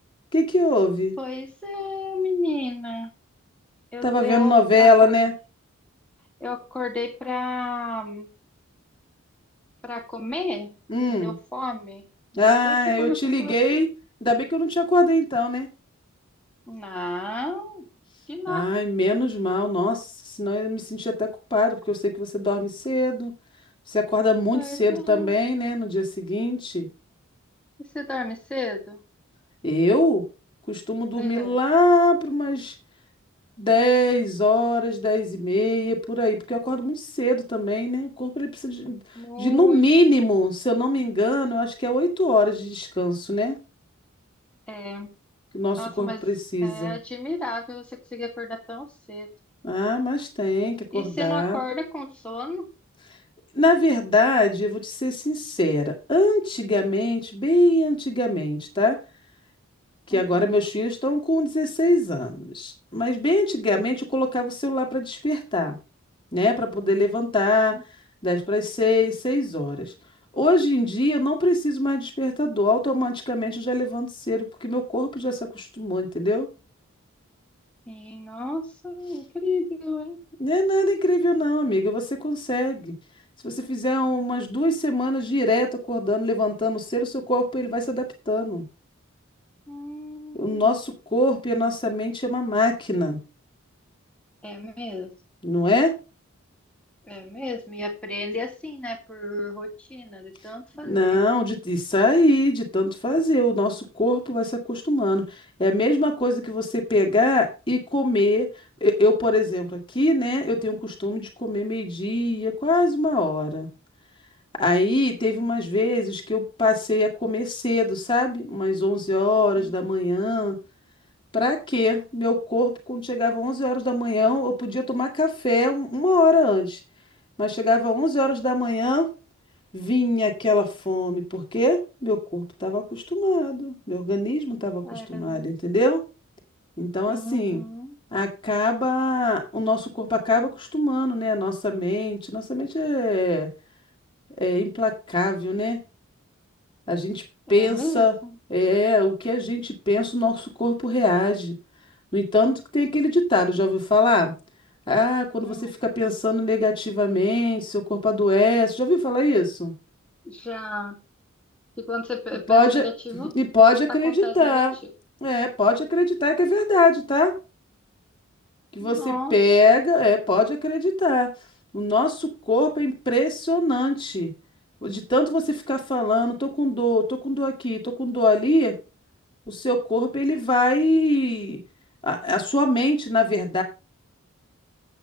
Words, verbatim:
que que houve? Pois é, menina. Eu, Tava vendo eu, novela, acor- né? eu acordei pra, pra comer, me deu Hum. fome. Tô aqui Ah, eu te conversando com você. liguei. Ainda bem que eu não te acordei então, né? Não, que não. Ai, menos mal, nossa, senão eu me sentia até culpada, porque eu sei que você dorme cedo, você acorda muito Pois cedo é. também, né, no dia seguinte. E você dorme cedo? Eu costumo dormir É. lá para umas dez horas, dez e meia, por aí, porque eu acordo muito cedo também, né? O corpo ele precisa de, de, no Muito. mínimo, se eu não me engano, eu acho que é oito horas de descanso, né? É. Que o nosso Nossa, corpo mas é precisa. admirável você conseguir acordar tão cedo. Ah, mas tem que E você não acordar. acorda com sono? Na verdade, eu vou te ser sincera, antigamente, bem antigamente, tá? Que agora Uhum. meus filhos estão com dezesseis anos. Mas bem antigamente eu colocava o celular para despertar, né? Para poder levantar, dez para as seis, seis horas. Hoje em dia eu não preciso mais de despertador, automaticamente eu já levanto cedo, porque meu corpo já se acostumou, entendeu? Sim, nossa, incrível, hein? Não é nada incrível não, amiga, você consegue. Se você fizer umas duas semanas direto acordando, levantando cedo, o seu corpo ele vai se adaptando. O Hum, nosso corpo e a nossa mente é uma máquina, é mesmo. não é? É mesmo. E aprende assim, né? Por rotina, de tanto fazer. Não, de isso aí, de tanto fazer, o nosso corpo vai se acostumando. É a mesma coisa que você pegar e comer. Eu, eu, por exemplo, aqui, né, eu tenho o costume de comer meio-dia, quase uma hora. Aí teve umas vezes que eu passei a comer cedo, sabe? Umas onze horas da manhã. Pra quê? Meu corpo, quando chegava onze horas da manhã, eu podia tomar café um- uma hora antes. Mas chegava onze horas da manhã, vinha aquela fome. Por quê? Meu corpo estava acostumado, meu organismo estava acostumado, É. entendeu? Então, assim, Uhum. acaba, o nosso corpo acaba acostumando, né? A nossa mente, nossa mente é, é implacável, né? A gente É pensa, mesmo. é, o que a gente pensa, o nosso corpo reage. No entanto, que tem aquele ditado, já ouviu falar? Ah, quando você Hum. fica pensando negativamente, seu corpo adoece. Já ouviu falar isso? Já. E quando você E pe- pensa pode, negativo, e pode acontece acreditar. negativo. É, pode acreditar que é verdade, tá? Que você Nossa. pega, é, pode acreditar. O nosso corpo é impressionante. De tanto você ficar falando, tô com dor, tô com dor aqui, tô com dor ali, o seu corpo ele vai, a, a sua mente, na verdade,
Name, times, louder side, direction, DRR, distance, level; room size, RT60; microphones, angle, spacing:
voice 1, 0.3-1.2 4.0-5.3 10.9-11.3 12.4-13.9 14.2-15.7 18.5-23.3 23.9-26.9 29.6-30.2 30.7-32.7 33.6-39.0 39.4-43.6 45.5-46.9 49.6-51.6 53.5-59.0 60.1-65.8 66.3-67.8 68.2-69.9 70.3-76.5 80.4-82.9 83.4-88.6 90.3-93.2 95.4-95.9 100.8-105.2 105.6-108.5 108.8-113.7 114.6-120.6 121.3-126.8 127.4-129.1 129.7-136.0 136.8-137.6 138.1-143.5 144.4-145.8 146.9-147.2 147.5-148.1 148.5-151.6 152.1-154.3 154.9-159.7 162.5-162.8 163.4-164.8 165.2-167.3 168.7-171.3 171.7-174.3 174.8-178.7 179.5-181.6 182.0-183.6, left 2 dB, 25° left, 3 dB, 2.0 m, -22 dB
voice 2, 1.2-3.1 3.9-5.3 6.4-8.3 9.8-10.7 11.1-12.1 12.4-13.8 16.7-17.8 18.3-18.7 24.5-25.4 27.8-29.0 31.1-31.6 39.1-39.8 44.7-45.1 45.8-46.2 46.6-49.3 50.9-52.7 60.1-60.4 67.7-67.8 77.9-80.2 89.7-90.7 94.4-95.1 97.0-101.2 119.6-119.7 134.8-135.5 137.1-138.0 147.5-148.4 155.4-155.7 160.2-161.0 161.8-163.3 164.0-164.9 168.8-169.3, left 2 dB, 5° left, 2 dB, 2.4 m, -32 dB
8.8 x 8.0 x 5.5 m, 0.31 s
head